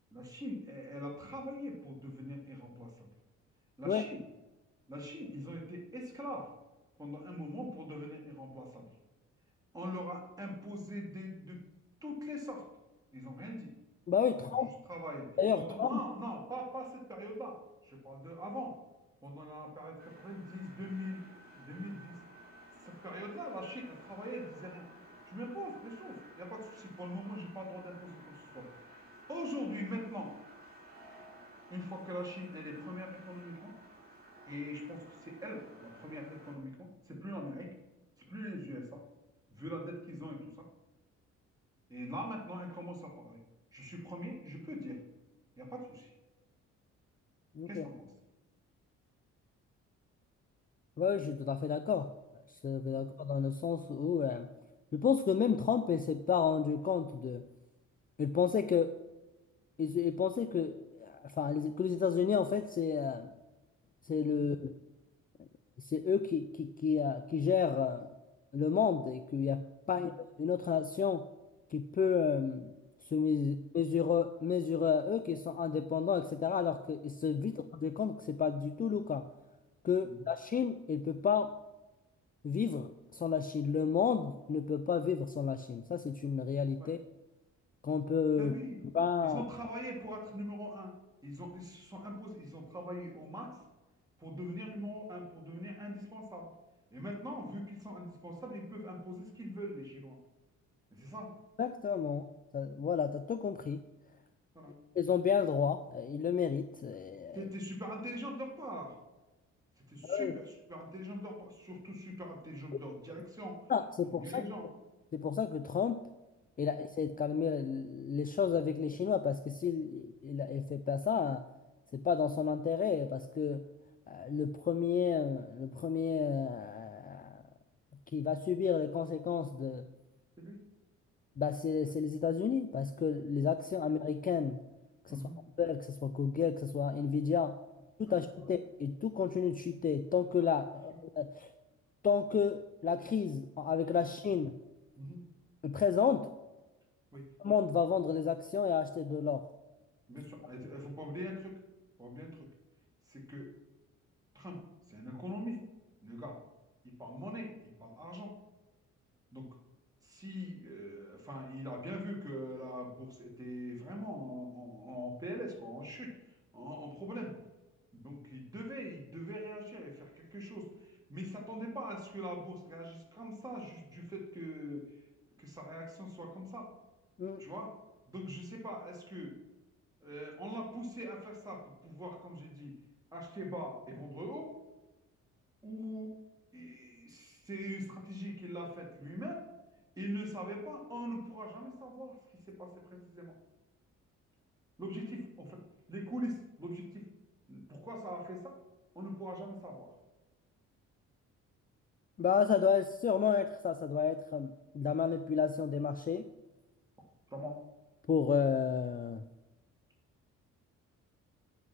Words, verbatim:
La Chine, elle, elle a travaillé pour devenir irremplaçable. La Ouais, Chine, la Chine, ils ont été esclaves pendant un moment pour devenir irremplaçables. On leur a imposé des- de toutes les sortes. Ils n'ont rien dit. bah oui, Ils ont Trump, juste travaillé. d'ailleurs, Pendant- Trump, non, non, pas, pas cette période-là. Je parle de avant. Pendant la période quatre-vingt-dix, deux mille, deux mille dix. Cette période-là, la Chine, elle travaillait, elle disait rien. Tu m'imposes des choses. Il n'y a pas de souci. Pour le moment, je n'ai pas le droit d'imposer quoi que ce soit. Aujourd'hui, maintenant, une fois que la Chine, elle est première économiquement, et je pense que c'est elle, la première économiquement, c'est plus l'Amérique, c'est plus les U S A, vu la dette qu'ils ont et tout ça. Et là, maintenant, elle commence à parler. Je suis premier, je peux dire. Il n'y a pas de souci. Qu'est-ce que tu en ok. penses? Ouais, je suis tout à fait d'accord. Je suis tout à fait d'accord dans le sens où euh, je pense que même Trump ne s'est pas rendu compte de. Il pensait que. Il, il pensait que. Enfin, les, que les États-Unis, en fait, c'est euh, c'est le. C'est eux qui, qui, qui, euh, qui gèrent euh, le monde et qu'il n'y a pas une une autre nation qui peut euh, se mes- mesurer, mesurer à eux, qui sont indépendants, et cetera. Alors qu'ils se vite rendu compte que ce n'est pas du tout le cas. Que la Chine, elle ne peut pas vivre sans la Chine. Le monde ne peut pas vivre sans la Chine. Ça, c'est une Ouais. réalité qu'on Ben peut oui, ils ont pas. travaillé pour être numéro un. Ils, ont, ils se sont imposés, ils ont travaillé au max pour devenir numéro un, pour devenir indispensables. Et maintenant, vu qu'ils sont indispensables, ils peuvent imposer ce qu'ils veulent, les Chinois. Et c'est ça. Exactement. Ça- voilà, tu as tout compris. Voilà. Ils ont bien le droit, euh, ils le méritent. Et, C'était super intelligent de leur part. C'était euh, super, super intelligent de leur part. Surtout super intelligent de leur direction, ah, c'est leurs pour ça que, dirigeants. c'est pour ça que Trump, il a essayé de calmer les choses avec les Chinois, parce que s'il il, il fait pas ça, hein, c'est pas dans son intérêt, parce que euh, le premier, euh, le premier euh, qui va subir les conséquences de, C'est lui. bah, c'est c'est les États-Unis, parce que les actions américaines, que ce soit Mhm. Apple, que ce soit Google, que ce soit Nvidia, tout a chuté et tout continue de chuter tant que la, tant que la crise avec la Chine Mhm. est présente. Oui. Tout le monde va vendre les actions et acheter de l'or. Bien sûr, il ne faut pas oublier un truc. Faut pas oublier un truc. C'est que Trump, c'est un économiste. Le gars, il parle monnaie, il parle argent. Donc, si, euh, enfin, il a bien vu que la bourse était vraiment en, en- en P L S, quoi, en chute, en, en problème. Donc, il devait, il devait réagir et faire quelque chose. Mais il ne s'attendait pas à ce que la bourse réagisse comme ça, juste du fait que, que sa réaction soit comme ça. Tu Mm. vois? Donc, je ne sais pas, est-ce que euh, on l'a poussé à faire ça pour pouvoir, comme j'ai dit, acheter bas et vendre haut, ou c'est une stratégie qu'il a faite lui-même, il ne savait pas, on ne pourra jamais savoir ce qui s'est passé précisément. L'objectif, en fait, les coulisses, l'objectif, pourquoi ça a fait ça, on ne pourra jamais savoir. Bah, ça doit sûrement être ça, ça doit être euh, de la manipulation des marchés Comment? pour, euh,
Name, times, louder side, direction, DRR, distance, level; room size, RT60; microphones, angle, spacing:
voice 1, 0.1-3.1 3.8-4.2 4.9-6.5 7.0-8.8 9.7-11.6 12.0-12.7 13.1-13.7 14.3-15.3 15.5-18.8 19.2-21.2 21.5-22.2 22.8-24.9 25.3-30.3 31.7-33.7 34.5-37.7 38.2-39.0 39.5-40.7 41.9-43.4 43.7-45.0 45.6-46.1 47.7-48.1 69.9-70.1 73.4-73.6 77.4-77.6 80.0-80.2 86.8-86.9 88.4-88.8 89.2-90.9 91.2-93.6 94.2-96.5 96.9-100.2 100.9-101.3 104.5-104.7 107.3-109.0 109.8-113.6 114.1-114.7 130.4-130.6 135.1-135.4 138.0-138.5 145.0-145.2 147.1-147.3 150.1-151.5 152.0-152.5 153.1-153.5 154.3-154.6 154.9-155.6 156.0-156.4 156.8-158.4 159.3-159.5 160.0-167.4 167.9-175.1 175.4-176.7 177.4-177.8 178.1-179.3 180.0-182.8 183.1-184.5 185.6-186.1 186.5-189.4 190.0-193.3 194.8-195.6 195.9-197.1 197.5-198.6 198.9-199.9 207.3-207.6, equal, 10° right, -1 dB, 3.0 m, -43 dB
voice 2, 14.1-14.7 15.4-16.0 47.6-47.8 51.0-52.1 52.6-54.5 54.9-57.4 58.2-59.0 59.8-63.3 64.0-64.7 65.8-68.1 68.5-69.6 69.9-70.1 70.4-71.2 71.7-72.7 73.0-79.3 79.8-81.5 82.4-87.0 87.8-88.5 88.9-89.4 101.6-103.8 105.0-107.4 110.0-110.3 113.7-114.4 115.1-116.0 116.6-121.4 121.9-123.6 124.1-127.4 128.1-129.8 131.4-134.6 135.1-135.2 135.6-137.5 138.0-141.5 142.0-144.5 145.6-146.3 147.4-149.5 177.2-177.5 202.2-206.3 208.1-209.2, left 7 dB, 30° left, 11 dB, 0.5 m, -31 dB
sound 1, 20.0-36.6, right 1 dB, 30° right, 3.5 m, -55 dB
9.5 x 5.8 x 6.2 m, 1.0 s
cardioid pair, 90°, 30 cm